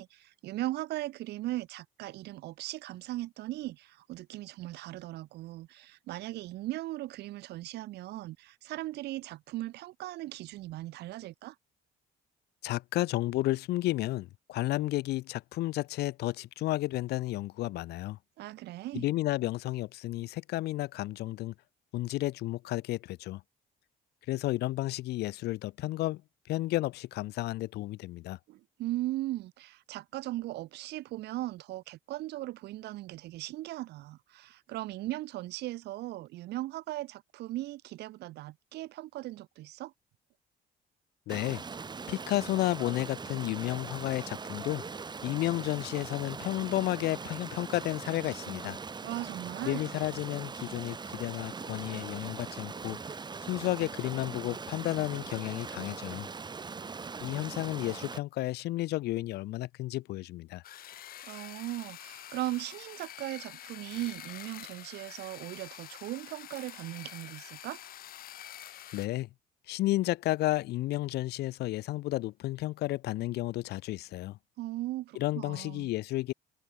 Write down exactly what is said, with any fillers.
유명 화가의 그림을 작가 이름 없이 감상했더니 어, 느낌이 정말 다르더라고. 만약에 익명으로 그림을 전시하면 사람들이 작품을 평가하는 기준이 많이 달라질까? 작가 정보를 숨기면 관람객이 작품 자체에 더 집중하게 된다는 연구가 많아요. 아, 그래. 이름이나 명성이 없으니 색감이나 감정 등 본질에 주목하게 되죠. 그래서 이런 방식이 예술을 더 편견, 편견 없이 감상하는 데 도움이 됩니다. 음, 작가 정보 없이 보면 더 객관적으로 보인다는 게 되게 신기하다. 그럼 익명 전시에서 유명 화가의 작품이 기대보다 낮게 평가된 적도 있어? 네, 피카소나 모네 같은 유명 화가의 작품도 익명 전시에서는 평범하게 평- 평가된 사례가 있습니다. 아, 이름이 정말? 사라지면 기존의 기대나 권위에 영향받지 않고 순수하게 그림만 보고 판단하는 경향이 강해져요. 이 현상은 예술 평가의 심리적 요인이 얼마나 큰지 보여줍니다. 어, 그럼 신인 작가의 작품이 익명 전시에서 오히려 더 좋은 평가를 받는 경우도 있을까? 네. 신인 작가가 익명 전시에서 예상보다 높은 평가를 받는 경우도 자주 있어요. 어, 이런 방식이 그렇구나. 예술계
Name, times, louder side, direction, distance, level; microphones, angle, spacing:
voice 1, 0.0-11.6 18.4-19.1 28.5-39.9 49.0-49.8 61.2-67.8 74.6-75.9, right 16 dB, 80° right, 2.6 m, -38 dB
voice 2, 12.6-18.2 18.9-21.5 21.9-23.4 24.3-26.2 26.5-28.4 41.3-41.6 42.1-44.8 45.2-48.8 49.6-53.2 53.5-56.3 57.2-60.6 68.9-69.3 69.7-74.4 75.1-76.3, left 17 dB, 75° left, 1.0 m, -32 dB
Stream, 41.3-58.2, right 5 dB, 25° right, 2.1 m, -41 dB
sound 1, 60.6-69.1, left 12 dB, 60° left, 2.0 m, -47 dB
cardioid pair, 110°, 17 cm